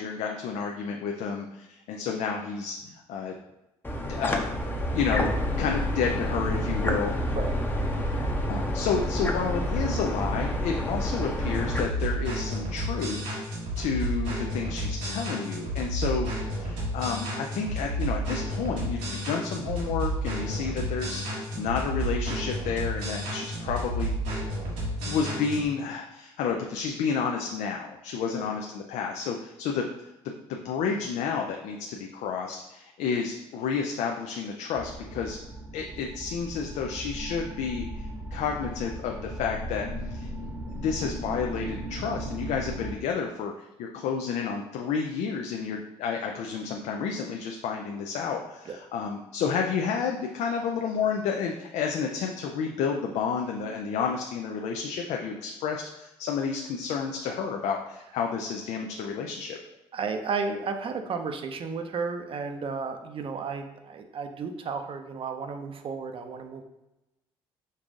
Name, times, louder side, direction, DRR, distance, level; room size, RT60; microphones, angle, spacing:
voice 1, 0.0-3.4 4.1-4.5 4.9-7.1 8.5-13.5 13.8-24.1 25.0-29.9 30.2-35.4 35.7-40.3 40.7-59.6, left 6 dB, 70° left, 2 dB, 0.5 m, -31 dB
sound 1, 3.8-11.8, equal, 15° left, 0.7 m, -28 dB
sound 2, 11.5-25.7, right 1 dB, 85° right, 1.3 m, -31 dB
sound 3, 34.7-42.9, right 1 dB, 10° right, 0.9 m, -37 dB
voice 2, 59.9-66.6, right 5 dB, 45° right, 6 dB, 0.6 m, -33 dB
5.3 x 2.5 x 3.7 m, 0.96 s
supercardioid pair, 70°, 12 cm